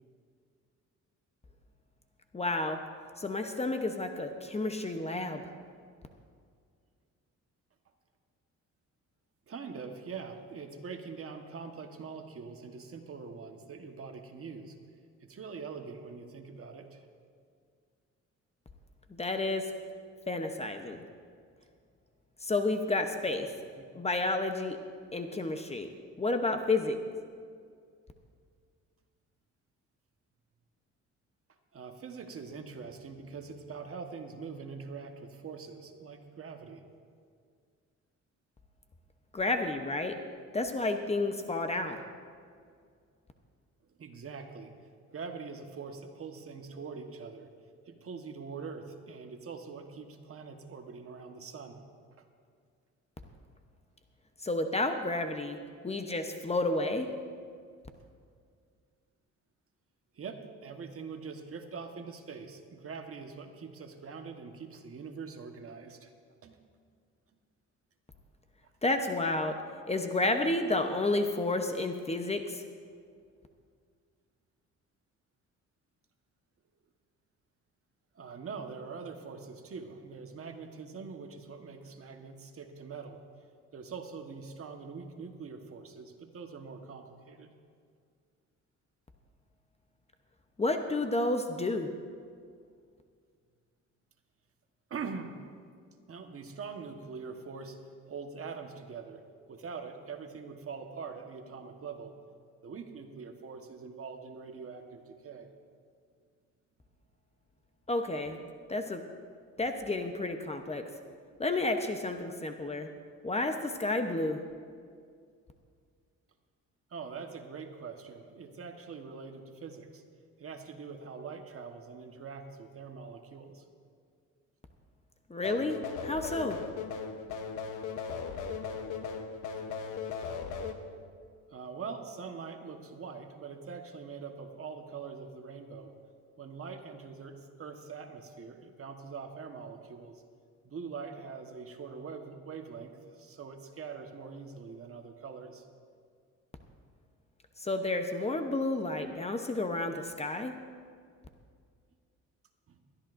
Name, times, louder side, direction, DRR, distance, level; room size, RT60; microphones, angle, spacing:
voice 1, 2.3-2.8 3.2-5.4 19.2-19.7 20.3-21.0 22.4-23.5 23.9-24.8 25.1-25.9 26.2-27.0 39.3-40.2 40.5-42.0 54.4-55.6 55.8-57.1 68.8-69.6 69.9-72.6 90.6-91.9 107.9-108.4 108.7-109.0 109.6-110.8 111.4-112.9 113.2-114.4 125.3-126.6 147.6-150.5, left 2 dB, 20° left, 6 dB, 0.8 m, -31 dB
voice 2, 9.5-14.8 15.2-17.1 23.8-23.9 31.7-36.8 44.0-44.7 45.1-47.5 47.9-51.8 60.1-66.1 66.4-66.6 78.1-83.2 83.7-87.5 94.9-95.4 96.1-97.8 98.1-99.2 99.5-102.2 102.6-105.5 116.9-120.0 120.4-123.6 131.5-135.9 136.4-140.2 140.6-145.6 152.7-152.8, right 5 dB, 50° right, 5 dB, 1.3 m, -43 dB
sound 1, 125.4-130.7, left 6 dB, 85° left, 1.0 m, -38 dB
20.5 x 13.0 x 2.6 m, 2.1 s
cardioid pair, 90°, 30 cm